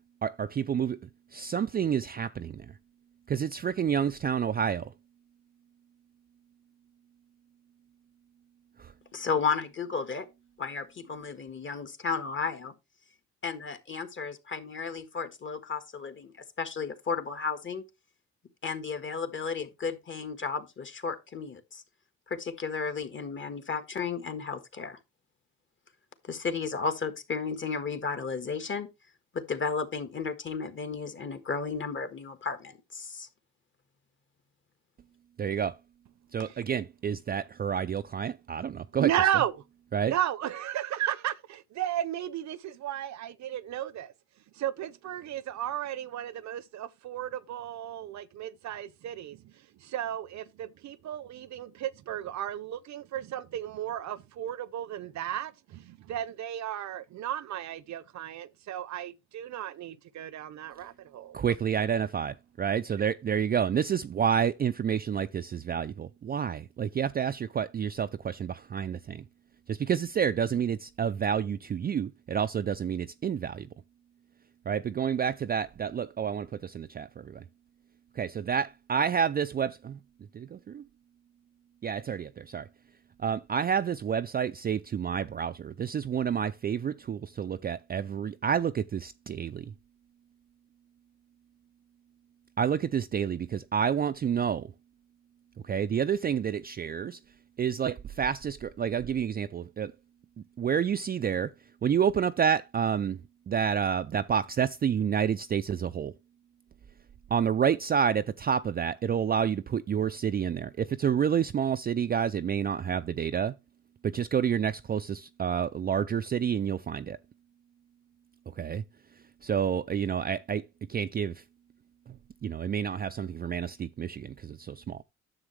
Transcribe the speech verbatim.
Are, are people moving? Something is happening there. Because it's freaking Youngstown, Ohio. So when I Googled it, why are people moving to Youngstown, Ohio? And the answer is primarily for its low cost of living, especially affordable housing, and the availability of good paying jobs with short commutes, particularly in manufacturing and healthcare. The city is also experiencing a revitalization with developing entertainment venues and a growing number of new apartments. There you go. So again, is that her ideal client? I don't know. Go ahead. No, Kristen. Right? No. Then maybe this is why I didn't know this. So Pittsburgh is already one of the most affordable, like mid-sized cities. So if the people leaving Pittsburgh are looking for something more affordable than that, then they are not my ideal client. So I do not need to go down that rabbit hole. Quickly identified, right? So there, there you go. And this is why information like this is valuable. Why? Like you have to ask your, yourself the question behind the thing. Just because it's there doesn't mean it's of value to you. It also doesn't mean it's invaluable, right? But going back to that, that look, oh, I want to put this in the chat for everybody. Okay, so that I have this website. Oh, did it go through? Yeah, it's already up there. Sorry. Um, I have this website saved to my browser. This is one of my favorite tools to look at every. I look at this daily. I look at this daily because I want to know. Okay, the other thing that it shares is like fastest, like I'll give you an example. Uh, where you see there, when you open up that um, that uh, that box, that's the United States as a whole. On the right side at the top of that, it'll allow you to put your city in there. If it's a really small city, guys, it may not have the data, but just go to your next closest uh, larger city and you'll find it. Okay, so you know I, I, I can't give, you know, it may not have something for Manistee, Michigan because it's so small.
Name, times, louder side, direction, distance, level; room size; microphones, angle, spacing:
voice 1, 0.2-2.7 3.3-4.9 8.8-8.9 35.4-35.8 36.3-39.1 39.9-40.2 61.3-69.2 69.7-73.7 74.7-77.4 78.1-80.0 80.3-80.8 81.8-82.7 83.2-89.7 92.6-94.7 95.6-97.2 97.6-99.9 100.6-101.5 101.8-103.2 103.5-106.1 107.3-113.5 114.0-117.2 118.5-118.8 119.4-121.4 122.1-125.0, right 8 dB, 30° right, 0.4 m, -29 dB
voice 2, 9.1-10.3 10.6-12.7 13.4-17.8 18.6-21.8 22.3-25.0 26.3-28.9 29.3-33.3, left 5 dB, 40° left, 1.6 m, -33 dB
voice 3, 39.0-39.5 40.1-44.1 44.6-49.5 49.8-61.3, right 12 dB, 65° right, 0.7 m, -34 dB
9.8 x 7.1 x 3.2 m
cardioid pair, 90°, 30 cm